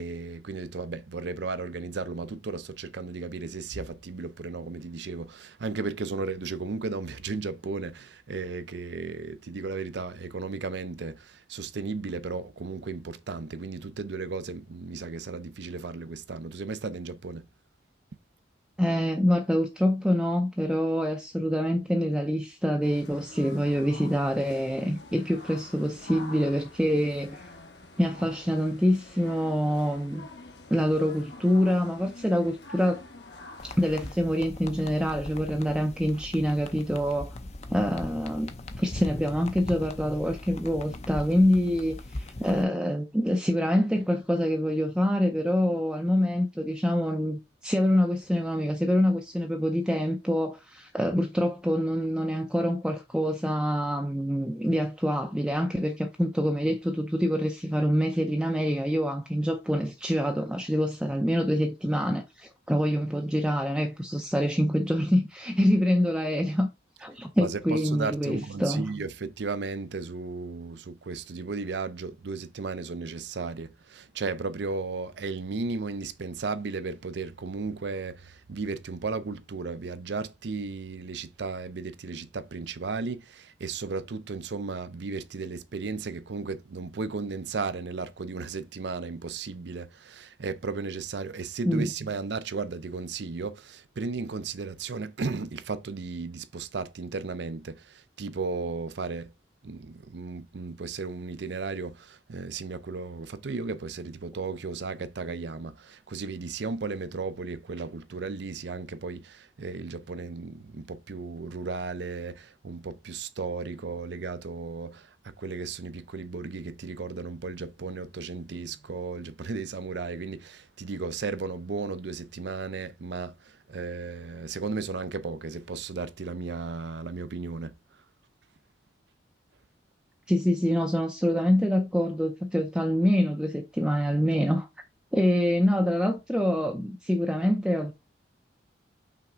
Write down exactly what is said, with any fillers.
E quindi ho detto vabbè, vorrei provare a organizzarlo, ma tuttora sto cercando di capire se sia fattibile oppure no, come ti dicevo, anche perché sono reduce comunque da un viaggio in Giappone eh, che, ti dico la verità, economicamente sostenibile, però comunque importante, quindi tutte e due le cose mi sa che sarà difficile farle quest'anno. Tu sei mai stata in Giappone? Eh, guarda, purtroppo no, però è assolutamente nella lista dei posti che voglio visitare il più presto possibile perché mi affascina tantissimo la loro cultura, ma forse la cultura dell'Estremo Oriente in generale, cioè vorrei andare anche in Cina, capito? Eh, forse ne abbiamo anche già parlato qualche volta, quindi eh, sicuramente è qualcosa che voglio fare, però al momento, diciamo, sia per una questione economica, sia per una questione proprio di tempo, eh, purtroppo non, non è ancora un qualcosa mh, di attuabile, anche perché appunto, come hai detto tu, tu ti vorresti fare un mese lì in America, io anche in Giappone se ci vado, ma ci devo stare almeno due settimane, la voglio un po' girare, non è che posso stare cinque giorni e riprendo l'aereo. Ma E se posso quindi darti un questo. consiglio effettivamente su, su questo tipo di viaggio, due settimane sono necessarie, cioè proprio è il minimo indispensabile per poter comunque viverti un po' la cultura, viaggiarti le città e vederti le città principali e soprattutto insomma viverti delle esperienze che comunque non puoi condensare nell'arco di una settimana, è impossibile, è proprio necessario. E se Mm. dovessi mai andarci, guarda, ti consiglio, prendi in considerazione il fatto di, di spostarti internamente, tipo fare, mm, mm, può essere un itinerario eh, simile a quello che ho fatto io, che può essere tipo Tokyo, Osaka e Takayama, così vedi sia un po' le metropoli e quella cultura lì, sia anche poi eh, il Giappone un po' più rurale, un po' più storico, legato a quelli che sono i piccoli borghi che ti ricordano un po' il Giappone ottocentesco, il Giappone dei samurai, quindi ti dico, servono buono due settimane, ma eh, secondo me sono anche poche, se posso darti la mia, la mia opinione. Sì, sì, sì, no, sono assolutamente d'accordo, infatti ho detto almeno due settimane, almeno. E no, tra l'altro sicuramente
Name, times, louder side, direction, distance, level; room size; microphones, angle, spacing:
voice 1, 0.0-17.4 67.4-99.3 99.6-127.7, right 4 dB, 65° right, 0.5 m, -35 dB
voice 2, 18.8-27.4 28.0-30.3 30.7-33.0 33.6-37.3 37.7-38.5 38.8-66.7 67.0-68.9 91.6-91.9 130.3-134.7 135.1-137.9, equal, 5° right, 0.5 m, -26 dB
sound 1, 22.8-34.1, left 2 dB, 65° left, 1.3 m, -47 dB
sound 2, 33.6-42.6, left 2 dB, 35° left, 0.6 m, -40 dB
5.8 x 3.5 x 5.0 m
head